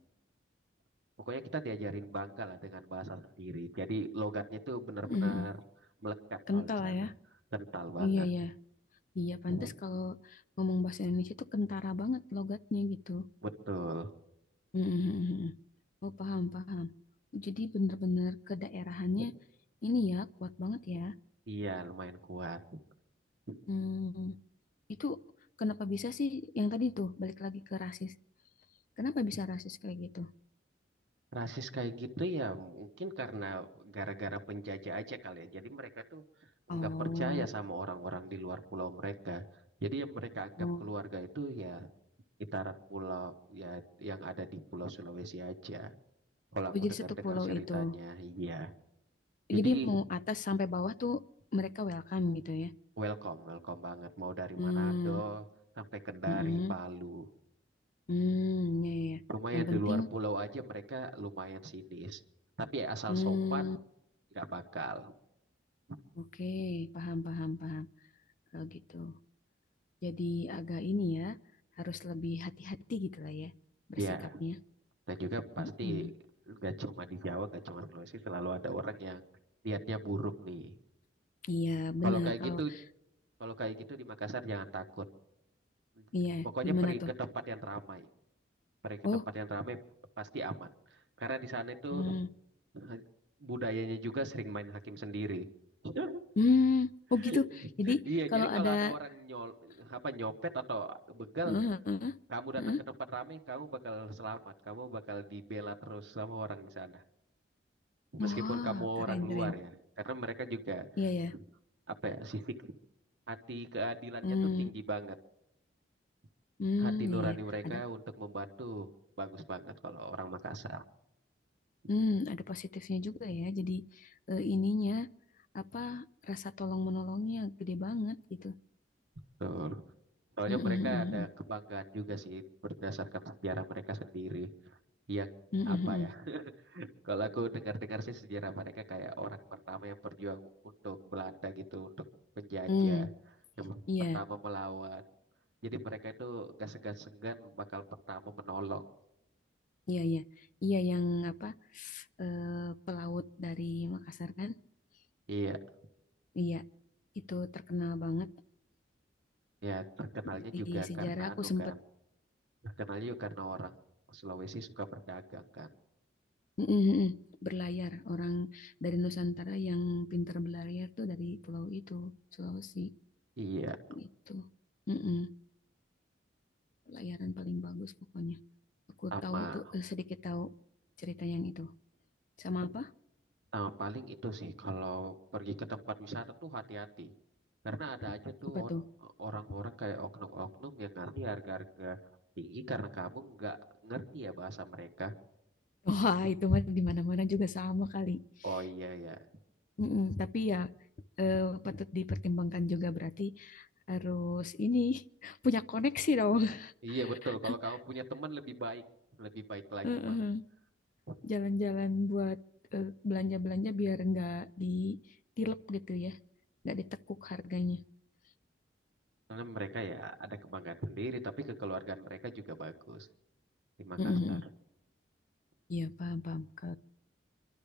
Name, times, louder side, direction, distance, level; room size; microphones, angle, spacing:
voice 1, 1.3-5.6 6.0-6.1 6.5-7.1 7.5-8.2 9.5-9.7 13.4-14.1 19.2-19.3 21.5-22.8 23.5-23.6 31.3-36.2 36.7-39.4 39.8-41.9 42.5-45.9 46.5-46.7 47.0-48.7 49.5-49.9 53.0-55.4 55.7-57.3 59.3-62.2 62.6-63.8 64.3-65.1 74.0-74.4 75.1-76.1 76.5-79.3 79.6-80.7 82.0-82.7 83.4-85.0 86.0-86.1 86.5-88.1 88.8-89.8 90.2-90.7 91.2-92.2 92.7-93.0 93.4-95.5 95.8-96.2 97.2-101.6 102.3-102.6 103.1-107.0 108.1-110.9 111.3-111.4 111.9-112.7 113.3-115.1 116.8-120.8 129.4-129.8 130.4-134.5 135.1-135.3 135.7-140.5 140.8-141.9 142.4-143.1 143.6-145.0 145.6-148.9 155.3-155.6 159.6-161.8 162.6-163.7 164.1-165.7 173.4-174.1 179.1-179.7 183.5-187.1 187.6-188.7 189.2-192.0 192.4-193.6 193.8-195.2 198.4-199.2 206.8-208.8 209.2-210.2 211.1-211.2 219.3-223.1 223.8-224.5, right 2 dB, 75° right, 1.2 m, -39 dB
voice 2, 5.0-5.5 6.5-7.1 8.0-8.5 9.2-10.2 10.6-13.2 14.7-15.5 16.0-16.9 17.3-19.3 19.8-21.1 23.7-24.3 25.0-25.2 25.6-28.1 29.0-30.3 36.7-37.5 40.6-40.8 46.7-47.0 47.2-47.9 49.5-51.2 51.5-52.7 54.6-55.2 56.3-56.7 58.1-59.2 59.5-60.1 63.1-63.8 66.4-67.9 68.5-69.1 70.0-71.4 71.8-73.5 73.9-74.0 74.4-74.6 75.6-76.1 81.5-82.6 86.1-87.1 89.0-89.2 91.9-92.3 96.4-97.4 97.8-98.0 98.3-98.9 101.5-102.2 102.6-102.8 108.2-109.5 111.0-111.3 114.2-114.7 116.6-117.4 117.6-117.8 121.9-123.8 124.3-125.1 125.5-128.2 128.4-128.5 130.5-131.3 135.5-136.1 142.7-143.1 143.9-144.2 149.9-150.2 150.6-154.5 156.4-156.6 157.3-158.3 160.5-161.6 166.6-167.1 167.4-172.1 172.4-172.9 174.3-174.4 174.9-175.3 176.9-178.4 179.0-180.5 181.0-181.7 182.4-182.9 188.5-188.8 195.8-198.2 199.8-200.7 201.2-206.7 207.5-207.6 209.8-210.4 211.2-212.4 212.7-215.0 215.4-216.2 216.6-216.8 217.2-217.8 224.0-224.4 225.7-226.8, left 3 dB, 50° left, 0.5 m, -33 dB
26.5 x 12.5 x 3.5 m
head